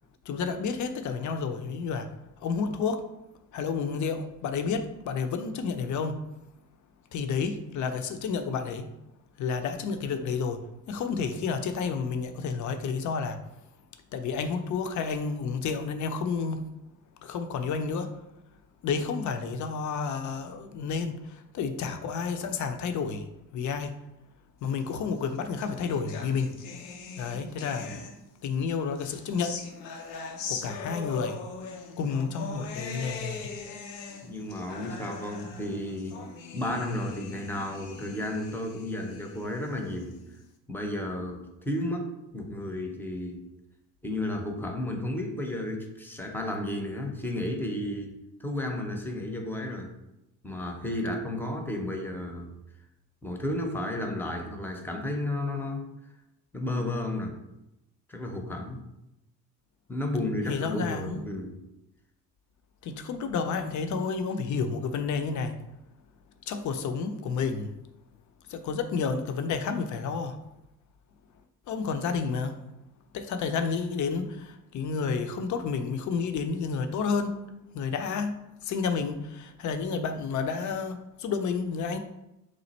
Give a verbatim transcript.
Chúng ta đã biết hết tất cả về nhau rồi, ví dụ như là ông hút thuốc hay là ông uống rượu, bạn ấy biết, bạn ấy vẫn chấp nhận để với ông, thì đấy là cái sự chấp nhận của bạn ấy, là đã chấp nhận cái việc đấy rồi. Nhưng không thể khi nào chia tay mà mình lại có thể nói cái lý do là tại vì anh hút thuốc hay anh uống rượu nên em không không còn yêu anh nữa. Đấy không phải lý do nên, tại vì chả có ai sẵn sàng thay đổi vì ai, mà mình cũng không có quyền bắt người khác phải thay đổi vì mình. Đấy, thế là tình yêu đó là sự chấp nhận của cả hai người cùng trong một cái này. Nhưng mà không sao không, thì ba năm rồi thì ngày nào thời gian tôi cũng dành cho cô ấy rất là nhiều. Bây giờ thiếu mất một người thì thì như là hụt hẫng, mình không biết bây giờ sẽ phải làm gì nữa. Suy nghĩ thì thói quen mình là suy nghĩ cho cô ấy rồi, mà khi đã không có thì bây giờ mọi thứ nó phải làm lại, hoặc là cảm thấy nó nó nó, nó bơ vơ rồi, rất là hụt hẫng, nó buồn thì, thì rõ ràng ừ. Thì khúc lúc đầu ai cũng thế thôi, nhưng mà phải hiểu một cái vấn đề như này. Trong cuộc sống của mình sẽ có rất nhiều những cái vấn đề khác mình phải lo. Ông còn gia đình mà, tại sao thời gian nghĩ đến cái người không tốt của mình, mình không nghĩ đến những người tốt hơn, người đã sinh ra mình, hay là những người bạn mà đã giúp đỡ mình, người anh.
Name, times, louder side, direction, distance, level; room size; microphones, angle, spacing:
voice 1, 0.3-2.1 2.4-3.0 3.5-6.2 7.1-8.9 9.4-10.6 10.9-13.4 14.1-16.6 17.2-18.1 18.8-21.2 21.5-23.2 23.5-23.9 24.6-26.5 27.2-28.1 28.4-29.5 30.5-31.4 32.0-33.5 60.5-61.3 62.8-65.5 66.5-67.7 68.5-70.3 71.7-72.6 73.1-74.3 74.7-77.3 77.7-78.4 78.7-82.0, left 5 dB, 40° left, 0.5 m, -30 dB
sound 1, 25.0-28.5 28.9-40.4, left 4 dB, 85° left, 0.6 m, -41 dB
voice 2, 34.2-36.2 36.5-40.1 40.7-43.4 44.0-48.1 48.4-49.9 50.4-52.5 53.2-55.9 56.5-57.4 58.1-58.8 59.9-61.5, left 1 dB, 5° left, 0.6 m, -32 dB
3.0 x 2.4 x 4.1 m
hypercardioid pair, 50°, 48 cm